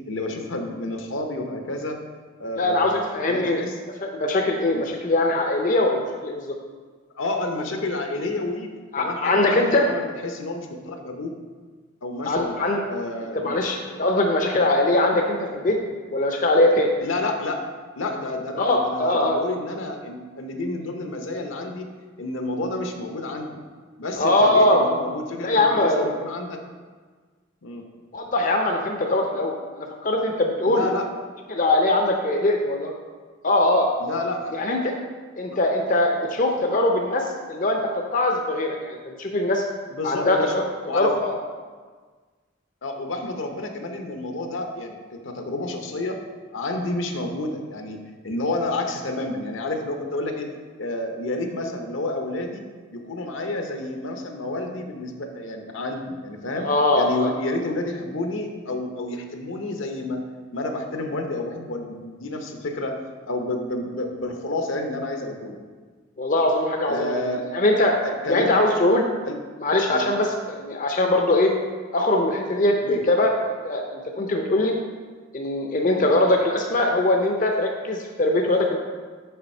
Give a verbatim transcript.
اللي بشوفها من اصحابي وهكذا. لا انا عاوزك تفهمني مشاكل ايه؟ مشاكل يعني عائليه ولا مشاكل ايه بالظبط؟ اه المشاكل العائليه و عندك انت بتحس ان هو مش مقتنع بابوه او مثلا عن آه طب معلش قصدك مشاكل عائليه عندك انت في البيت ولا مشاكل عائليه فين؟ لا لا لا لا ده ده اه اه بقول ان انا ان دي من ضمن المزايا اللي عندي ان الموضوع ده مش موجود عندي بس اه موجود فكره يا عم يكون عندك. وضح يا عم انا فهمت غلط في الاول، انا فكرت انت بتقول لا لا مشاكل عائليه عندك قلقت والله. اه اه لا لا يعني انت انت انت بتشوف تجارب الناس اللي هو انت بتتعظ بغيرك، يعني انت بتشوف الناس عندها تجارب. اه وبحمد ربنا كمان ان الموضوع ده يعني كتجربه شخصيه عندي مش موجوده، يعني اللي هو انا العكس تماما. يعني عارف اللي هو كنت اقول لك ايه، يا ريت مثلا اللي هو اولادي يكونوا معايا زي مثلا ما والدي بالنسبه يعني عندي، يعني فاهم؟ آه. يعني يا ريت اولادي يحبوني او او يحترموني زي ما ما انا بحترم والدي او بحب والدي. دي نفس الفكره او بالخلاصه يعني اللي انا عايز اقوله. والله العظيم حاجه عظيمه. يعني انت يعني انت عاوز تقول معلش عشان بس عشان برضو ايه اخرج من الحته ديت باجابه، انت كنت بتقول لي ان ان انت غرضك الاسمى هو ان انت تركز في تربيه ولادك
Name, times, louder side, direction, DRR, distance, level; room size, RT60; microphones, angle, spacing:
voice 1, 0.1-2.0 2.4-3.8 4.7-4.9 7.2-8.7 9.0-11.3 12.0-12.6 12.9-13.7 17.0-17.6 18.0-21.9 22.2-23.6 24.0-26.6 27.6-27.8 30.7-31.1 34.0-34.6 35.5-35.6 39.9-40.5 40.8-41.1 42.8-46.2 46.5-52.6 52.9-56.7 56.9-60.2 60.5-62.9 63.3-65.6 66.9-67.5 68.0-68.7 69.3-69.4 69.9-70.0 72.8-73.0, left 2 dB, 70° left, 4 dB, 0.8 m, -30 dB
voice 2, 2.6-3.6 4.0-6.5 8.9-9.9 12.3-12.8 13.2-15.8 16.1-16.9 18.6-19.4 24.2-24.9 25.4-26.1 28.1-30.9 31.5-32.9 33.4-33.9 34.5-34.9 35.4-37.8 38.1-39.6 40.0-40.6 40.9-41.4 56.6-57.3 66.2-67.2 67.5-67.9 68.3-69.0 69.6-71.5 71.9-74.7 75.3-78.8, left 1 dB, 40° left, 2 dB, 0.6 m, -21 dB
6.8 x 5.5 x 4.4 m, 1.5 s
head